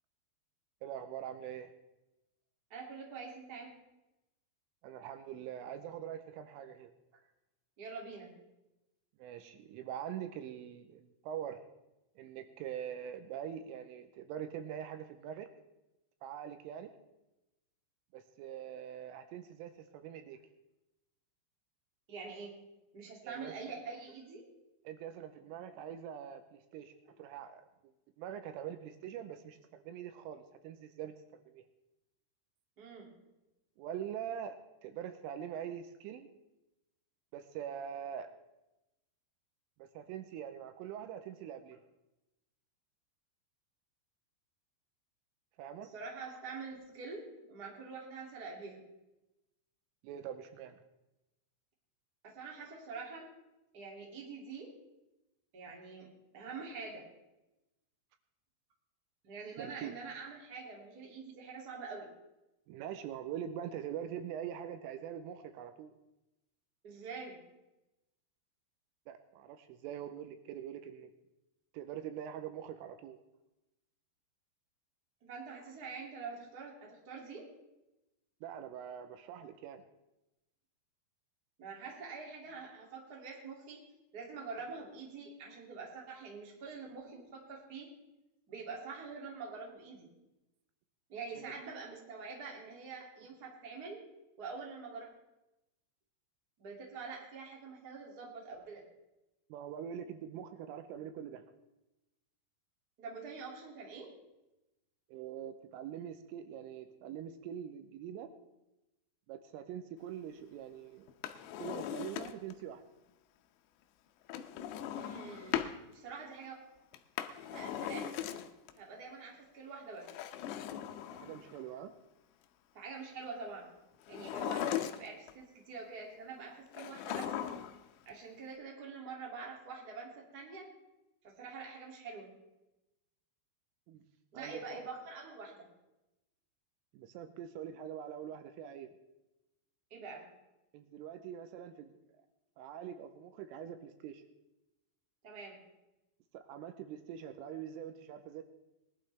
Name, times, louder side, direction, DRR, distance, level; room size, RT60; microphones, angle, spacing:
voice 1, 0.8-1.7 4.8-6.9 9.2-11.6 12.2-15.5 16.2-16.9 18.1-20.4 23.2-23.5 24.9-26.9 27.2-31.6 33.8-34.6 34.8-36.3 37.3-38.3 39.8-41.8 45.6-45.9 50.0-50.8 59.6-59.9 62.7-65.9 69.1-71.1 71.7-73.2 78.4-79.8 91.4-91.5 99.5-101.4 105.1-108.3 109.3-111.1 111.6-112.8 121.1-121.9 133.9-134.0 134.3-134.8 136.9-138.9 140.7-141.9 142.6-144.2 146.3-148.4, right 9 dB, 85° right, 8 dB, 3.1 m, -44 dB
voice 2, 2.7-3.7 7.8-8.4 22.1-22.6 22.9-24.5 32.8-33.2 45.8-48.8 52.2-53.3 53.7-54.8 55.5-57.1 59.2-62.1 66.8-67.4 75.2-77.5 81.6-83.8 84.1-87.9 88.5-90.1 91.1-94.1 94.4-95.1 96.6-98.8 103.0-104.1 114.9-116.6 117.5-118.2 118.7-120.1 122.7-123.7 124.1-127.3 128.0-130.7 131.2-132.4 134.3-135.7 139.9-140.3 145.2-145.6, right 4 dB, 35° right, -2 dB, 1.7 m, -45 dB
Drawer open or close, 111.1-112.6 114.3-115.8 116.9-118.7 120.0-121.6 124.1-125.3 126.7-128.1, left 10 dB, 85° left, 2.5 m, -39 dB
20.0 x 11.5 x 3.4 m, 0.96 s
omnidirectional pair, 5.9 m